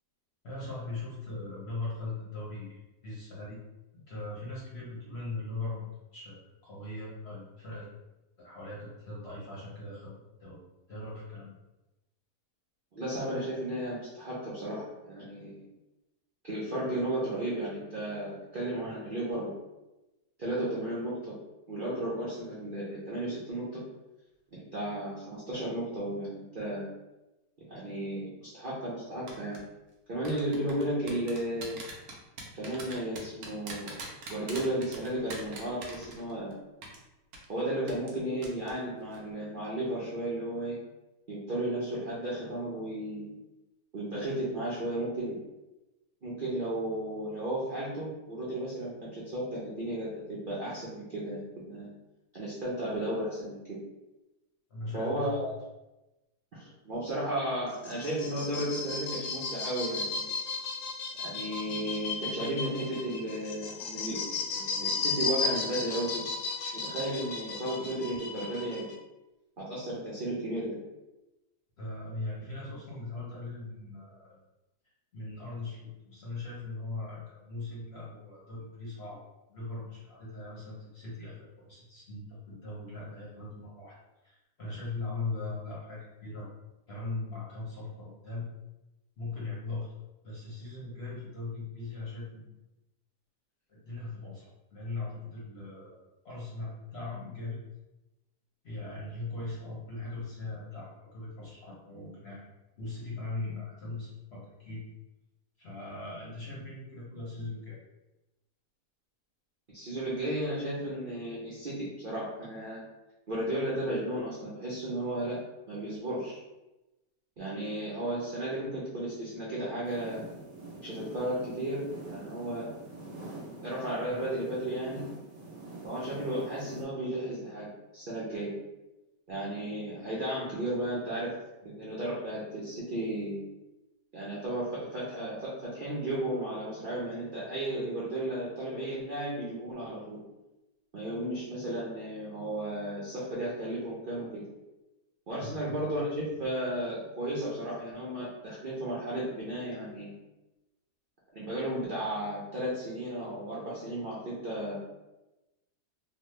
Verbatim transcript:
يا صاحبي شفت الليفر خدت الدوري الإنجليزي السنة دي. انت في ناس كتير بتقول إن الليفر ما كانتش قوية، الفرقة اللي حواليها كانت هي الضعيفة، عشان كده خدت الدوري. إنت إيه رأيك في الكلام ده؟ والله صعب. انا شايف ان هي مستحقه بصراحه يعني. الفرق نقط رهيب يعني. انت بتتكلم عن الليفر ثلاثة وثمانين نقطه والاقرب ارسنال ثمانية وستين نقطه، بتاع خمستاشر نقطه. يعني انت يعني مستحقه مستحقه يعني. كمان اللي بيني وبينك ال- كمان اسمه جوارديولا السنه دي قد ما مهاره، تحس ان هو هو ده اللي كان ممكن ايه يعاند مع ال- مع الليفر شويه، اللي هو ايه يفضلوا ينافسوا لحد اخر راوند وي- ويبقى خفت معاه شويه. ممكن ممكن لو لو هو في حالته ورودري مثلا ما كانش اتصاب، كانت الدنيا كانت هتبقى احسن من كده يعني. كنا هنستمتع بدوري احسن من كده. أنا شايف كده فهو برضه. ما هو بصراحة انا شايف ان هو الدوري ده السنة دي كانش ممتع قوي يعني. يعني كانش عاجبني في حتة ال ان ال- إن السيتي واقع من بدري قوي كده. مش متخيل ان اصابة رودري للدرجة دي هتأثر التأثير الكبير ده. ده يعني في ناس أصلا بتحاول تقلل من من أرن سلوت، بس أنا شايف إن هو كموسم، لا، هو الدوري الإنجليزي صعب. الليفر مش قعدتها مثلا زي السيتي آخر خمس ست سنين تاخد الدوري، لا، ده هي خدته مرة واحدة. فأنا شايف اللي عمله ده لا حاجة كبيرة، وكمان مع كام صفقة قدام ممكن يعملوا اكتر. بس السيزون الجاي في الدوري الانجليزي انا شايف ان الدنيا هتبقى اصعب، لان اعتقد ال- ارسنال دعم جامد. يعني هي كويسه اه كل حاجه، بس هي دعم لو جابت راس حربة وجناح، والسيتي كمان هتعمل صفقات اكيد. فانت شايف مين ممكن ياخدها السيزون الجاي؟ السيزون الجاي انا شايف ان السيتي بصراحة. انا جوارديولا ده مجنون اصلا، بحس ان هو لا ما بيصبرش يعني. هو السنة دي ممكن تكون استثناء كده، حاجة مش هتتكرر كتير يعني. هو رفع الراية بدري بدري يعني. فهو شكله حاسس إن هو بيجهز لحاجة السنة الجاية يعني. هيدعم كتير بقى. أنت عارف الإدارة بتاعت السيتي يعني يعتبر ف- فاتحة فاتحين جيبهم على مصراعيهم يعني. أنت أي جوارديولا طالب أي لاعب يجيبوه له على طول، ما يهمش مثلا هو الصفقة دي هتكلفهم كام وكده. وأرسنال برضو أنا شايف آه، كويسة بصراحة يعني. هم داخلين في مرحلة بناء يعني. يعني بقالهم بتاع ثلاث سنين او اربع سنين مع ارتيتا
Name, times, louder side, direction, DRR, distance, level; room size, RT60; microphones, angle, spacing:
voice 1, 0.4-3.6 3.9-5.9 6.1-7.9 8.4-10.6 10.9-11.6 54.7-55.5 71.8-74.4 75.1-79.2 79.5-84.0 84.2-86.5 86.9-88.5 89.2-89.9 90.2-92.5 93.7-97.6 98.6-102.5 102.8-104.8 105.6-107.8 145.4-145.8, left 3 dB, 50° left, -6 dB, 0.8 m, -40 dB
voice 2, 12.9-15.6 16.4-19.5 20.4-21.3 21.7-23.8 24.5-26.9 27.6-29.6 30.1-31.8 32.5-33.9 34.3-36.5 37.5-40.8 41.3-43.3 43.9-45.4 46.2-51.9 52.3-53.6 54.9-55.5 56.5-60.3 61.2-68.9 69.6-70.8 109.7-112.8 113.3-115.4 115.7-116.4 117.4-120.2 120.8-122.7 123.6-125.0 125.8-128.5 129.3-131.3 131.6-133.4 134.1-140.2 140.9-144.4 145.3-150.1 151.3-154.8, right 1 dB, 85° right, -7 dB, 0.4 m, -34 dB
sound 1, 29.3-29.6 30.2-36.5 36.8-37.0 37.3-37.5 37.9-38.2 38.4-38.7 39.0-39.2, right 3 dB, 70° right, 1.0 m, -42 dB
sound 2, 57.7-69.0, left 4 dB, 70° left, 1.0 m, -34 dB
sound 3, 119.8-126.8, right 2 dB, 40° right, 0.6 m, -45 dB
3.1 x 2.1 x 3.1 m, 1.0 s
omnidirectional pair, 1.8 m